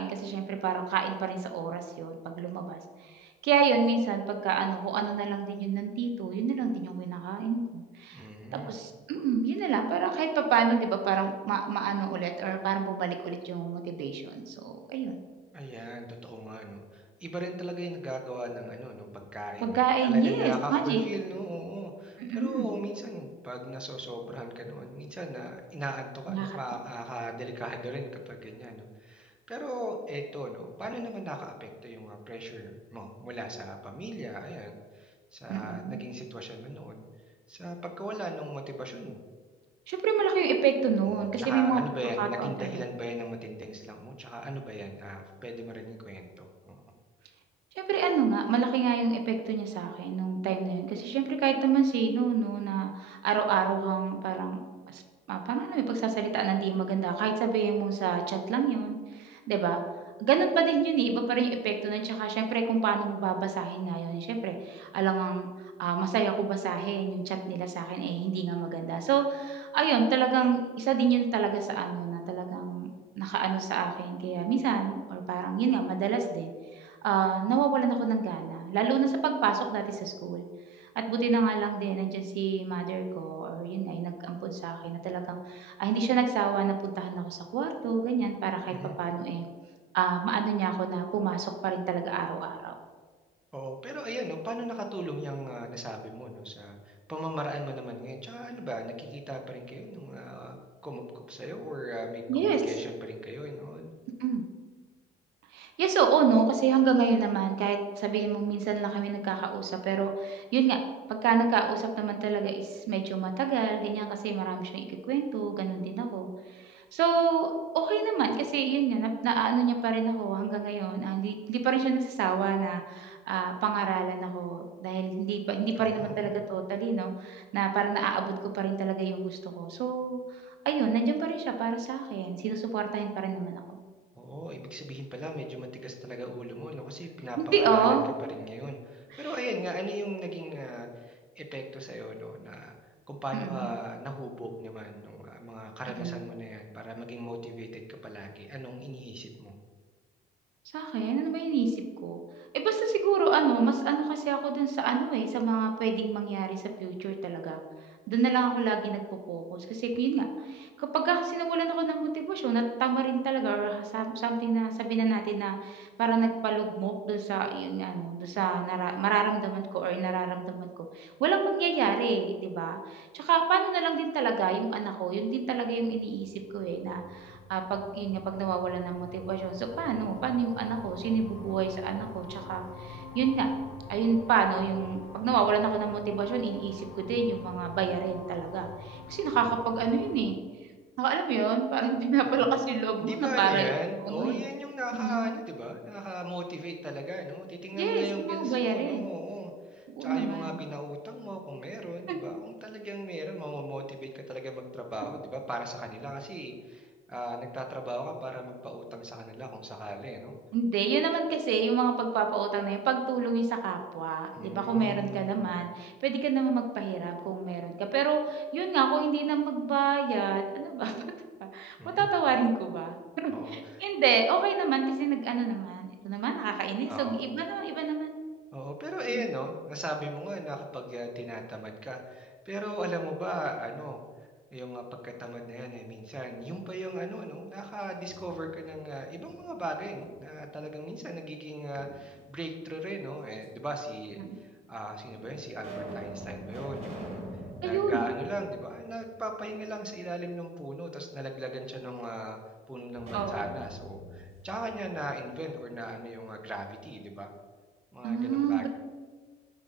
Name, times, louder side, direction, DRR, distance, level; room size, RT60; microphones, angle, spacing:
voice 1, 0.0-2.8 3.1-15.2 19.6-21.0 22.2-22.7 26.3-26.6 35.5-36.1 39.9-41.8 42.2-42.8 47.8-54.6 54.9-55.0 55.3-59.8 60.2-65.5 65.8-72.9 73.2-80.4 80.8-89.5 89.9-92.7 102.3-102.6 104.2-104.4 105.5-110.8 111.1-116.3 116.6-133.8 137.4-138.0 139.1-139.3 143.3-143.7 146.0-146.2 150.7-152.2 152.5-157.6 158.1-159.0 159.3-170.7 171.0-183.5 183.9-190.4 191.0-193.7 194.0-194.4 195.0-195.2 197.7-199.1 199.9-200.6 202.1-202.2 210.5-221.0 221.5-228.1 229.1-229.2 244.2-244.4 247.6-248.0 253.1-253.3 258.0-258.7, right 7 dB, 80° right, 6 dB, 0.6 m, -28 dB
voice 2, 8.1-8.7 15.5-37.1 37.5-39.2 41.1-46.8 88.7-89.0 93.5-103.9 125.7-126.4 134.1-142.8 143.1-149.5 192.3-192.5 193.0-210.3 214.3-215.5 221.8-222.1 223.3-223.8 226.9-227.2 228.5-234.0 234.5-247.2 247.6-252.4 252.7-257.3 257.9-258.7, right 1 dB, 5° right, 2 dB, 0.8 m, -38 dB
sound 1, 175.8-190.2, left 4 dB, 85° left, 0.9 m, -45 dB
Tampon-Fermeture, 237.8-238.8 239.2-240.5 241.7-242.5 243.4-243.5 244.4-244.5 245.1-249.2 249.5-249.6 252.9-255.7, right 1 dB, 40° right, 1.5 m, -44 dB
5.0 x 4.9 x 3.8 m, 1.4 s
cardioid pair, 110°, 17 cm